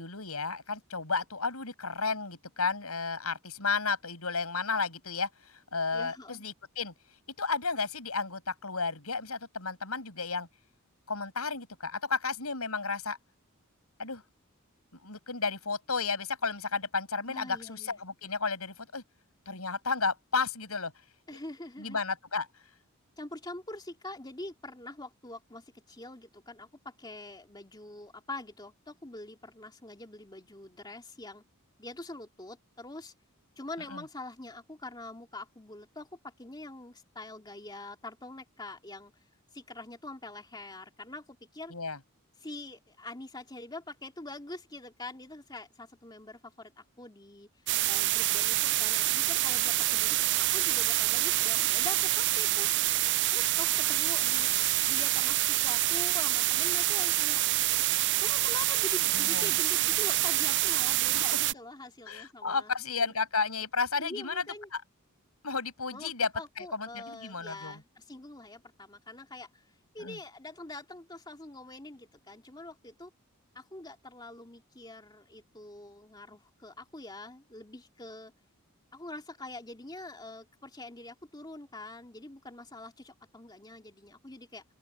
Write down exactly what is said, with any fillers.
dulu ya kan coba tuh aduh dia keren gitu kan, eee, artis mana atau idola yang mana lah gitu ya, eee, Iya, terus heeh. diikutin. Itu ada nggak sih di anggota keluarga misal atau teman-teman juga yang komentarin gitu, Kak? Atau Kakak sendiri memang ngerasa, aduh m mungkin dari foto ya biasa kalau misalkan depan cermin Ah, agak iya susah iya. mungkin ya kalau dari foto, eh, ternyata nggak pas gitu loh. Gimana tuh, Kak? Campur-campur sih, Kak. Jadi pernah waktu aku masih kecil gitu kan, aku pakai baju apa gitu, waktu itu aku beli pernah sengaja beli baju dress yang dia tuh selutut, terus cuman emang Mhm. salahnya aku karena muka aku bulet tuh aku pakainya yang style gaya turtleneck, Kak, yang si kerahnya tuh sampai leher. Karena aku pikir Iya. si Annisa Cherry-Bell pakai itu bagus gitu kan, itu sa salah satu member favorit aku di, eee, grup band itu kan. Aku pikir kalau dia pakai bagus, aku juga bakal bagus dong. Ya udah aku pakai tuh. Terus pas ketemu di dilihat sama sepupu aku, sama temennya tuh yang kayak, "Kamu kenapa jadi jadi kayak Bingung. gendut gitu loh?" Kok di aku malah beda gitu loh hasilnya sama Oh, kasihan Kakaknya, ya perasaannya iya gimana tuh, makanya. Kak? Mau Oh, dipuji waktu itu dapat aku, kayak komentar gitu eee, gimana ya dong? tersinggung lah ya pertama karena kayak, Mhm. ini datang-datang terus langsung ngomenin gitu kan. Cuman waktu itu aku nggak terlalu mikir itu ngaruh ke aku ya, lebih ke aku ngerasa kayak jadinya, eee, kepercayaan diri aku turun kan. Jadi bukan masalah cocok atau enggaknya jadinya, aku jadi kayak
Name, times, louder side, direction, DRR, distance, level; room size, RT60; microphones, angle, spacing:
voice 1, 0.0-6.9 7.4-10.5 11.1-13.2 14.0-14.2 15.0-19.0 19.5-20.9 21.3-21.4 21.8-22.6 33.9-34.0 41.7-42.0 59.1-59.5 61.1-61.3 62.1-64.5 64.7-64.8 65.4-66.3 66.6-67.8 70.0-70.2, left 4 dB, 90° left, 6.5 m, -33 dB
voice 2, 5.9-6.4 17.3-18.0 21.3-22.0 23.2-31.4 31.8-33.1 33.6-39.2 39.5-41.7 42.4-52.7 53.3-57.4 58.2-63.1 64.0-64.7 65.9-69.6 69.9-73.1 73.5-78.3 78.9-84.6, left 2 dB, 20° left, 3.0 m, -44 dB
sound 1, 47.7-61.5, right 16 dB, 55° right, 0.5 m, -27 dB
open air
head